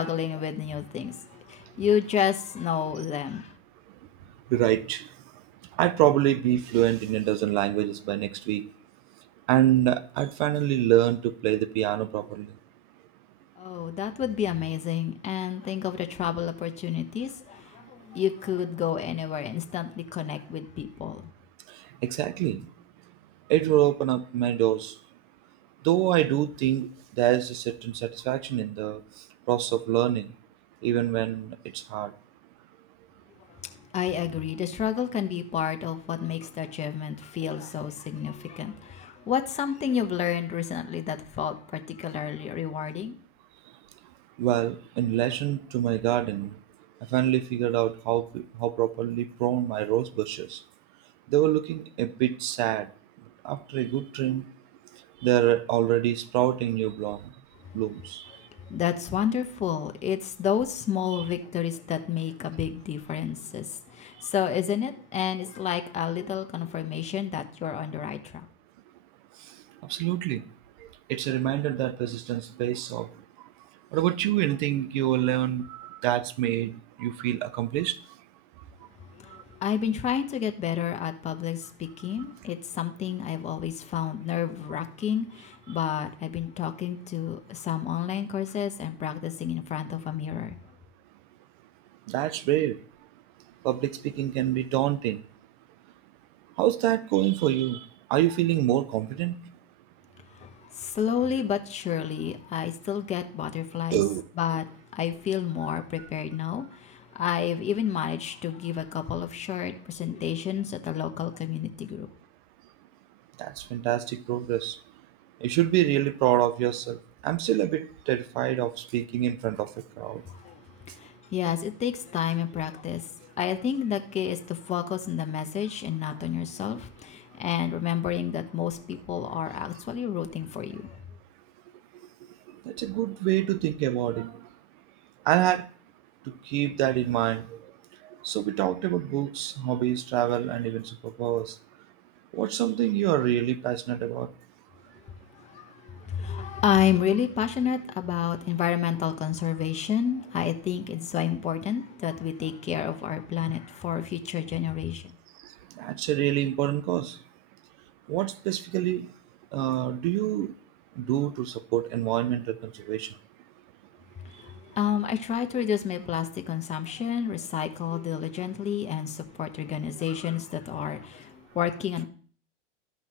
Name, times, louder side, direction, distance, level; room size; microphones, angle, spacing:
voice 1, 0.0-3.5 13.6-21.3 33.6-43.2 57.6-57.7 58.3-68.5 79.1-90.6 100.3-104.0 104.4-104.6 104.9-112.1 120.2-131.0 145.3-155.1 164.2-172.1, left 9 dB, 20° left, 0.9 m, -30 dB
voice 2, 4.5-5.1 5.7-8.7 9.5-12.5 21.7-22.7 23.5-24.9 25.8-26.9 27.2-29.0 29.5-30.3 30.8-32.1 44.4-46.6 47.1-50.6 51.3-52.9 53.4-54.5 55.2-57.3 57.7-58.3 61.2-61.3 69.8-70.4 71.1-73.1 73.9-78.0 79.3-79.4 92.1-92.8 93.6-95.2 96.6-99.5 103.9-104.2 113.4-114.8 115.4-119.7 120.0-120.2 132.5-134.5 135.3-135.7 136.2-137.6 138.2-141.6 142.3-144.3 155.7-157.2 158.1-159.1 159.5-160.5 161.0-163.1, right 14 dB, 50° right, 0.7 m, -26 dB
13.0 x 5.6 x 3.0 m
hypercardioid pair, 105°, 33 cm